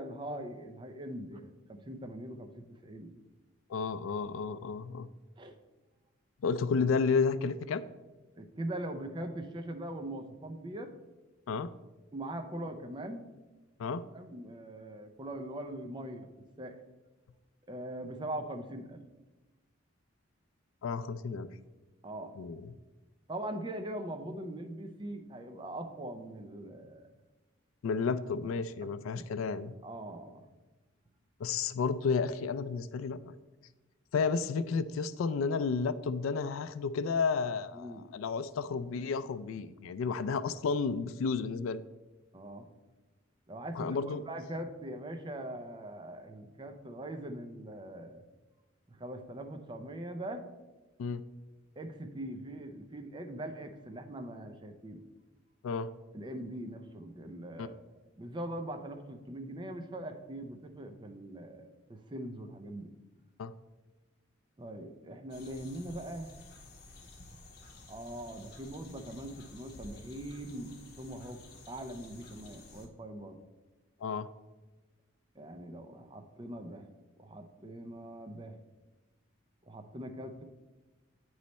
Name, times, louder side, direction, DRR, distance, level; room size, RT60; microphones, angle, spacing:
voice 1, 0.0-3.1 5.4-5.6 8.3-10.9 12.1-13.3 14.1-16.3 16.6-16.8 17.7-19.1 22.0-22.3 23.3-27.1 28.8-29.2 29.8-30.5 37.7-38.1 42.3-42.7 43.5-48.2 48.9-50.5 51.8-55.0 56.1-57.8 58.2-62.9 64.6-66.4 67.9-71.4 71.7-73.4 75.4-76.9 77.2-78.6 79.6-80.4, right 1 dB, 25° right, 6 dB, 0.5 m, -42 dB
voice 2, 3.7-5.1 6.4-7.8 11.5-11.7 13.8-14.0 20.8-21.5 22.4-22.7 27.8-29.7 31.4-33.4 34.1-41.8 43.8-44.2 51.0-51.2 55.6-55.9 57.6-57.7 63.4-63.5 74.0-74.3, left 5 dB, 85° left, 14 dB, 0.3 m, -32 dB
sound 1, 65.3-72.9, left 2 dB, 50° left, 0.9 m, -53 dB
9.1 x 3.2 x 4.1 m, 1.2 s
head